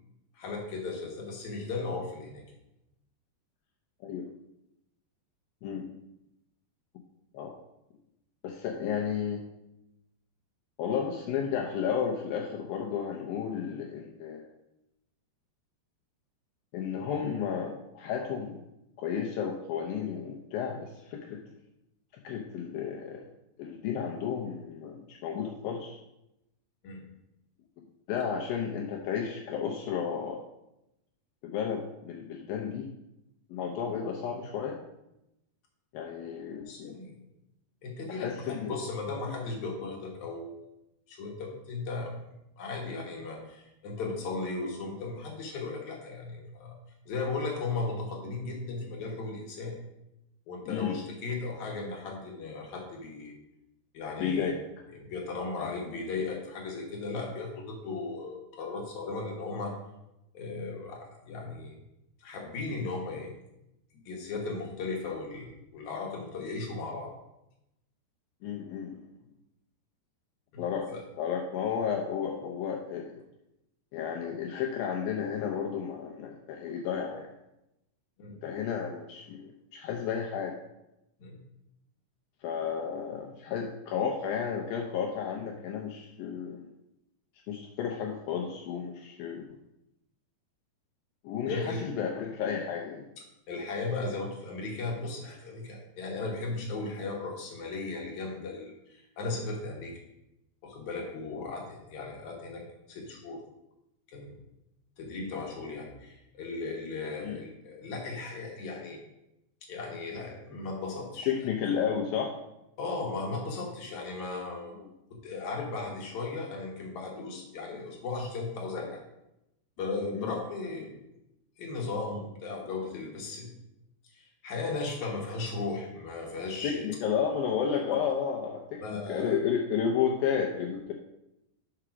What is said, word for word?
حالات كده شاذة، بس مش ده العرف الهناكي. ايوه. امم اه بس يعني والله بص، نرجع في الاول وفي الاخر برضه هنقول ان ان هم حياتهم كويسه وقوانين وبتاع، بس فكره فكره ال- الدين عندهم مش موجوده خالص. مم. ده عشان انت تعيش كأسرة في بلد من البلدان دي، الموضوع بيبقى صعب شوية يعني. بص يعني انت دينك بحس يعني، ان بص ما دام ما حدش بيضطهدك او شو انت بت... انت عادي يعني، ما انت بتصلي وتصوم، انت ما حدش هيقول لك لا يعني. ف زي ما بقول لك هم متقدمين جدا في مجال حقوق الانسان. وانت لو امم اشتكيت او حاجه من حد ان حد بي يعني بيضايق. بيتنمر عليك، بيضايقك في حاجه زي كده، لا بياخدوا ضده قرارات صارمه، لان هم آه، يعني حابين ان هم ايه، الجنسيات المختلفه وال- والاعراق المختلفه يعيشوا مع بعض. امم على رأيك ف- على رأيك ما هو هو هو يعني الفكرة عندنا هنا برضو ما, ما ما هي ضايعة يعني. انت هنا مش مش حاسس بأي حاجة. ف في حي- كواقع يعني وكده، الكواقع عندك هنا مش مش مستقر في حاجة خالص، ومش ومش هي حاسس بأمان في أي حاجة يعني. الحياه بقى زي ما انتم في امريكا. بص في امريكا يعني انا ما بحبش قوي الحياه الراسماليه الجامده ال- انا سافرت امريكا، واخد بالك، وقعدت يعني قعدت هناك ست شهور، كان تدريب تبع شغل يعني. ال ال مم. ال لا الحياه يعني، يعني لا ما اتبسطتش يعني. تكنيكال قوي صح؟ اه ما ما اتبسطتش يعني. ما مم. كنت عارف بعد شويه، انا يمكن بعد أس... يعني اسبوع عشرة ايام كنت عاوز ارجع، ب- مم. برغم النظام وبتاع وجوده ال... بس حياه ناشفه، ما فيهاش روح، ما فيهاش تكنيكال اه، ما انا بقول لك اه اه تكنيكال، ما ريبوتات ريبوتات.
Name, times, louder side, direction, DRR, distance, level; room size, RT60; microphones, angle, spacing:
voice 1, 0.4-2.4 26.8-27.0 36.6-37.1 37.8-40.6 41.1-42.1 42.6-46.8 47.1-49.8 50.5-53.3 53.9-54.5 54.9-59.7 60.3-61.8 62.2-63.3 63.9-67.1 70.5-70.6 70.9-71.0 78.2-78.4 81.2-81.4 91.5-91.9 93.5-99.9 100.6-102.6 102.9-103.4 104.1-104.4 105.0-109.0 109.7-111.3 112.8-114.7 115.1-119.0 119.8-121.0 121.6-123.5 124.1-126.9 128.8-129.4, left 3 dB, 65° left, -1 dB, 1.8 m, -36 dB
voice 2, 8.4-9.4 10.8-14.5 16.7-18.6 19.0-21.4 22.2-23.2 23.6-26.0 28.1-30.4 31.4-32.9 33.5-34.8 35.9-37.0 38.1-38.8 50.7-51.0 54.2-54.6 57.1-57.2 68.4-69.0 70.6-73.0 73.9-77.3 78.4-80.5 82.4-86.7 87.5-89.4 91.2-93.1 101.4-101.5 107.2-107.4 111.3-112.4 114.8-114.9 120.2-120.4 126.6-130.9, left 7 dB, 85° left, 0 dB, 2.0 m, -32 dB
5.9 x 4.9 x 5.8 m, 0.87 s
omnidirectional pair, 5.0 m